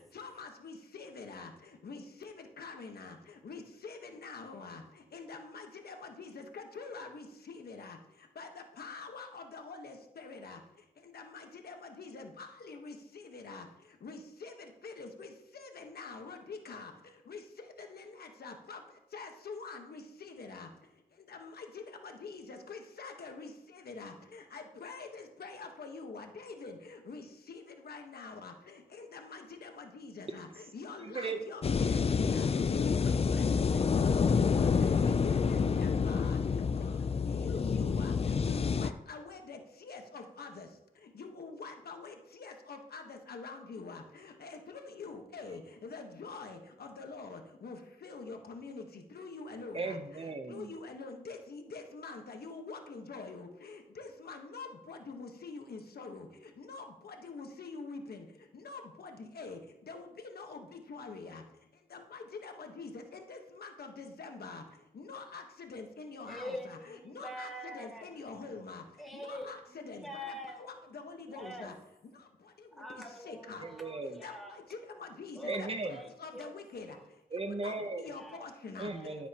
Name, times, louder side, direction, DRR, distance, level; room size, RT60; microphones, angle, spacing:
voice 1, 0.0-1.5 1.8-3.1 3.4-4.8 5.1-8.0 8.4-8.5 8.8-10.6 11.1-13.0 13.3-13.6 14.0-14.5 14.8-15.3 15.5-16.9 17.3-17.4 17.8-18.8 19.1-20.7 21.3-28.5 28.9-36.4 37.2-38.1 38.5-40.7 41.1-42.1 42.4-48.8 49.1-50.0 50.5-56.3 56.6-58.2 58.6-59.6 59.9-60.6 60.9-61.4 61.9-64.6 65.0-68.8 69.1-70.0 70.6-71.7 73.3-73.6 74.2-74.3 74.7-75.7 76.2-76.9 77.6-77.7 78.0-78.9, left 4 dB, 70° left, 4 dB, 1.2 m, -45 dB
voice 2, 31.0-31.4 49.7-50.7 73.6-74.2 75.5-76.0 77.3-78.0 78.8-79.3, right 3 dB, 35° right, 7 dB, 0.7 m, -37 dB
sound 1, 31.6-38.9, left 5 dB, 40° left, 0.4 m, -28 dB
voice 3, 66.3-68.1 69.0-70.7 71.4-71.7 72.8-74.6 75.3-76.5 78.2-78.4 78.9-79.1, equal, ahead, -1 dB, 2.1 m, -44 dB
13.0 x 7.5 x 2.9 m, 0.92 s
wide cardioid pair, 105°, 17 cm